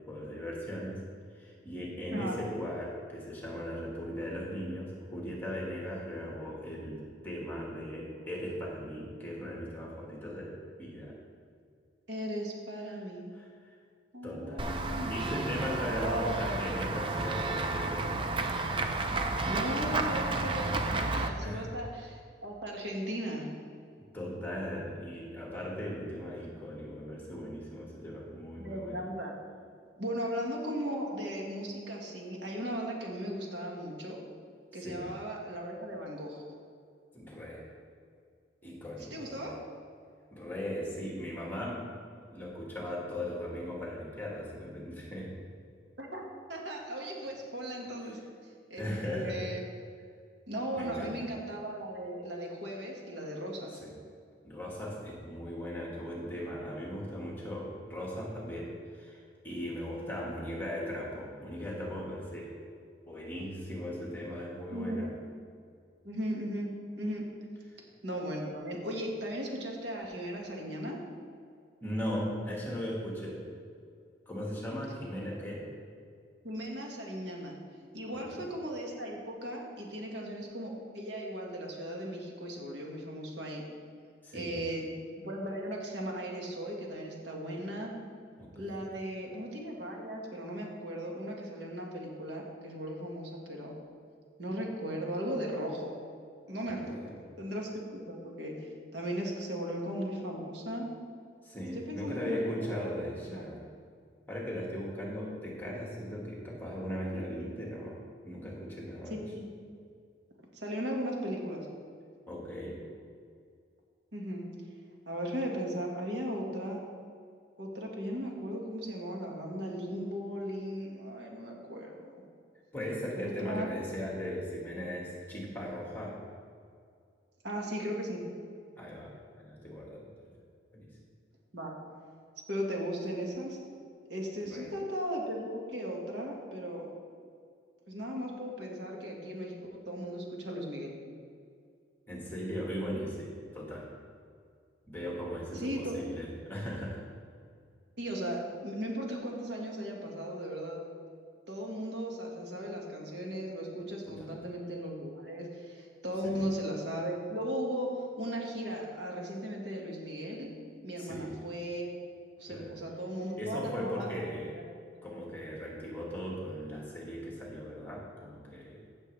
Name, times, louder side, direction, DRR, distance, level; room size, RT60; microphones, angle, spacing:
voice 1, 0.1-1.0 1.3-11.2 13.3-13.8 14.2-14.7 15.1-18.2 21.4-21.7 24.0-29.0 34.8-35.1 37.1-37.6 38.6-39.5 40.3-41.9 42.3-45.3 48.7-49.4 50.7-51.2 53.8-53.9 54.4-62.5 63.1-65.1 67.7-67.8 71.8-73.5 74.3-75.6 78.1-78.4 84.2-84.6 88.4-88.8 96.7-97.1 101.4-103.6 104.3-109.2 112.3-112.8 122.7-126.2 128.8-129.1 129.4-130.3 130.7-130.9 134.5-134.7 142.1-143.9 144.9-147.0 154.1-154.4 156.2-156.4 161.0-161.4 162.5-162.7 163.4-164.5 165.0-168.8, equal, 10° left, -4 dB, 1.9 m, -38 dB
voice 2, 12.1-13.3 14.1-15.2 15.9-16.4 19.5-23.5 28.6-29.3 30.0-34.2 34.7-36.4 39.0-39.5 46.0-48.2 48.7-49.6 50.5-53.8 60.0-60.3 64.7-65.1 66.0-66.7 67.0-67.3 68.0-71.0 76.4-77.5 77.9-83.6 84.3-84.9 85.2-87.9 88.6-93.7 94.4-95.9 96.5-97.1 97.4-100.9 101.7-102.9 103.3-103.5 109.1-109.4 110.5-111.7 114.1-114.5 115.1-116.8 117.6-122.1 123.1-123.7 127.4-128.2 131.5-131.7 132.5-133.6 134.1-136.9 137.9-140.9 145.5-145.9 148.0-150.8 151.5-160.5 160.8-162.0 162.4-164.9, equal, 75° right, -1 dB, 1.8 m, -37 dB
Run / Walk footsteps / Bell, 14.6-21.3, right 2 dB, 30° right, 0.6 m, -32 dB
15.5 x 7.2 x 3.4 m, 2.3 s
head